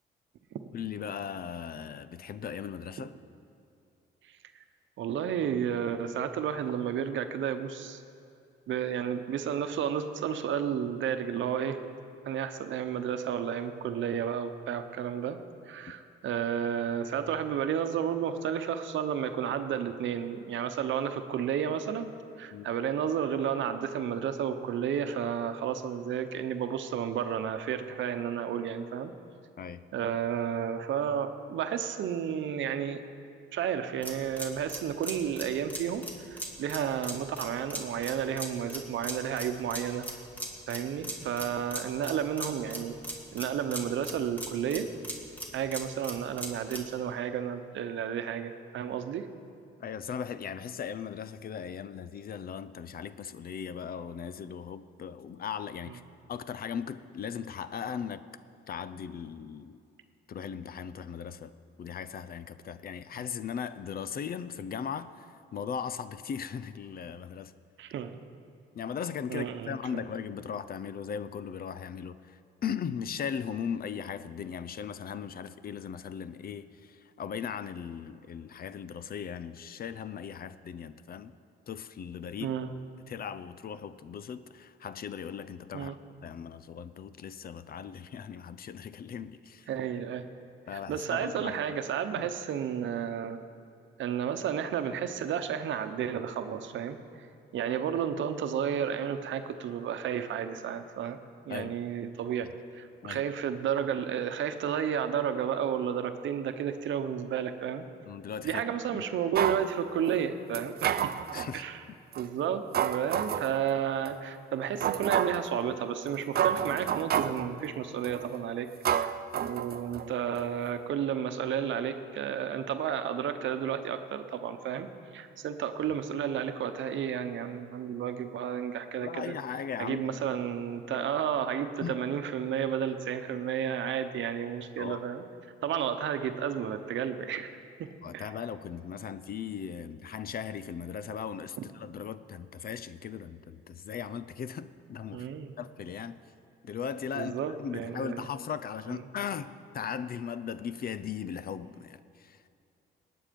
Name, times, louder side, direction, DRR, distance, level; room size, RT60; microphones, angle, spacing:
voice 1, 0.7-3.1 22.5-22.7 29.6-29.8 49.8-56.0 56.3-58.2 58.7-59.8 60.3-61.5 61.8-65.3 65.5-67.5 68.8-81.3 81.7-82.5 83.1-86.0 86.2-89.7 90.7-91.6 92.2-92.3 101.5-101.7 103.0-103.2 108.1-108.6 108.9-109.0 111.3-111.6 111.9-112.0 129.0-130.2 130.9-131.0 131.8-131.9 134.8-135.0 138.0-145.3 145.6-146.2 146.6-147.3 147.6-152.4, left 7 dB, 50° left, 14 dB, 0.6 m, -38 dB
voice 2, 5.0-8.0 8.7-11.8 12.2-15.4 15.7-22.1 22.4-29.1 29.9-33.0 33.5-36.0 36.3-40.0 40.7-43.0 43.3-44.9 45.5-49.3 55.9-56.0 63.1-63.2 67.8-68.2 69.3-69.8 82.4-82.7 85.7-86.0 89.7-90.2 90.7-93.4 94.0-97.0 97.5-101.2 101.5-102.5 102.7-107.9 108.4-111.1 111.5-111.8 112.2-118.7 119.0-119.1 119.4-129.3 129.8-135.2 135.6-137.5 137.8-137.9 138.1-138.3 141.6-141.7 145.1-145.5 147.1-148.3 148.9-149.0, right 8 dB, 70° right, 8 dB, 0.9 m, -32 dB
sound 1, 34.0-46.9, right 1 dB, 10° left, 2.1 m, -40 dB
sound 2, 109.3-109.7 110.5-111.5 112.1-112.2 112.7-113.5 114.1-114.2 114.8-115.5 116.1-116.2 116.4-117.5 118.0-118.3 118.8-120.1 120.4-120.5, right 9 dB, 50° right, 0.5 m, -29 dB
19.0 x 9.0 x 5.3 m, 2.5 s
cardioid pair, 90°, 20 cm